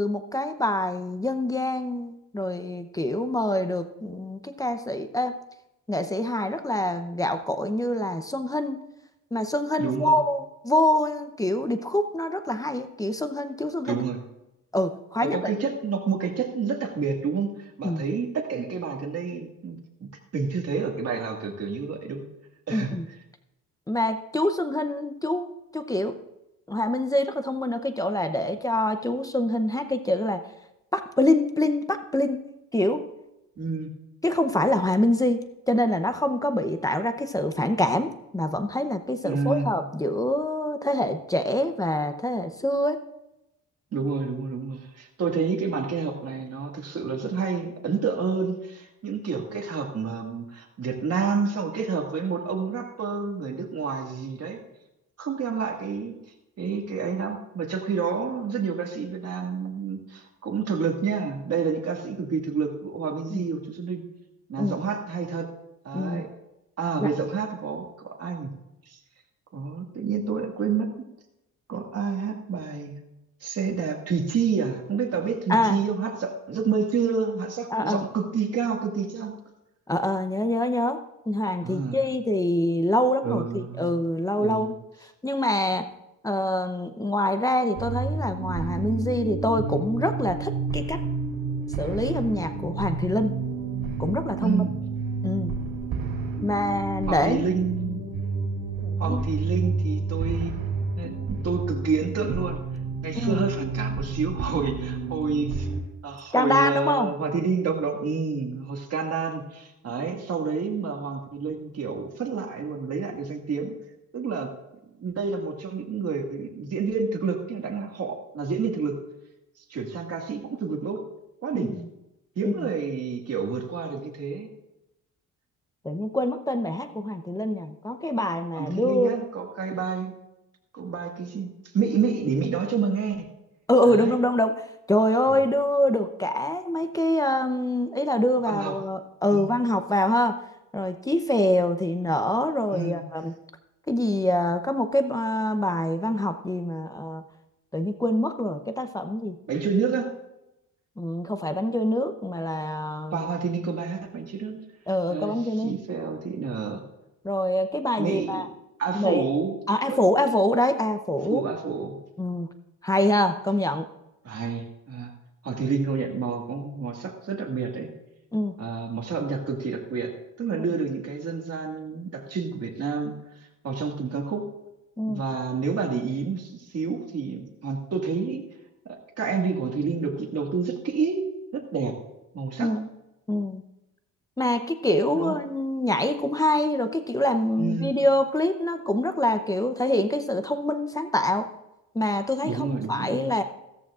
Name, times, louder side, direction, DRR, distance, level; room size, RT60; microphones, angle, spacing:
voice 1, 0.0-5.3 5.9-8.8 9.3-14.0 14.7-15.5 17.8-18.0 22.7-23.0 23.9-26.1 26.7-30.4 30.9-32.4 32.7-33.0 34.2-43.0 63.3-63.5 64.6-64.8 65.9-66.2 67.0-67.1 75.5-75.8 77.7-78.0 79.9-81.0 81.3-84.8 85.2-85.8 86.2-91.0 91.8-93.3 94.0-94.6 95.2-95.5 96.4-97.4 98.8-99.3 103.1-103.4 106.3-107.1 121.7-121.8 122.4-122.5 125.8-129.2 133.7-134.5 134.9-140.3 140.7-143.3 143.9-147.2 147.7-149.4 151.0-153.3 154.9-155.8 157.2-158.5 158.9-159.2 159.7-161.4 162.2-162.5 162.8-163.9 168.3-168.5 170.5-170.6 175.0-175.2 182.6-182.9 183.3-183.6 184.4-191.5 191.9-193.4, left 1 dB, 10° left, 9 dB, 0.7 m, -25 dB
voice 2, 9.8-10.2 13.9-14.2 15.2-22.3 22.7-23.0 33.6-33.9 39.2-39.8 43.9-54.6 55.2-56.2 56.6-64.0 64.5-65.5 65.8-66.3 66.8-68.5 68.9-69.0 69.5-70.9 71.7-72.9 73.4-79.3 81.6-82.1 83.2-83.9 84.4-84.7 94.4-94.7 97.1-98.1 99.0-100.5 101.0-102.6 103.0-105.7 106.0-113.7 114.1-114.5 115.0-119.0 119.7-121.0 121.4-121.7 122.4-124.5 128.6-130.1 130.7-133.3 133.8-134.2 135.3-135.4 138.5-138.8 139.3-139.5 142.7-143.0 149.5-150.1 153.1-154.6 155.1-156.8 158.0-158.5 158.8-159.6 159.9-160.0 161.3-162.0 164.2-165.1 165.4-167.9 168.6-174.5 175.1-178.4 178.9-182.0 182.3-182.7 185.1-185.3 187.6-188.0 192.4-193.3, right 5 dB, 45° right, 1 dB, 1.9 m, -29 dB
sound 1, 87.7-105.8, right 4 dB, 85° right, 2.7 m, -30 dB
15.0 x 13.5 x 2.5 m, 0.91 s
cardioid pair, 125°, 33 cm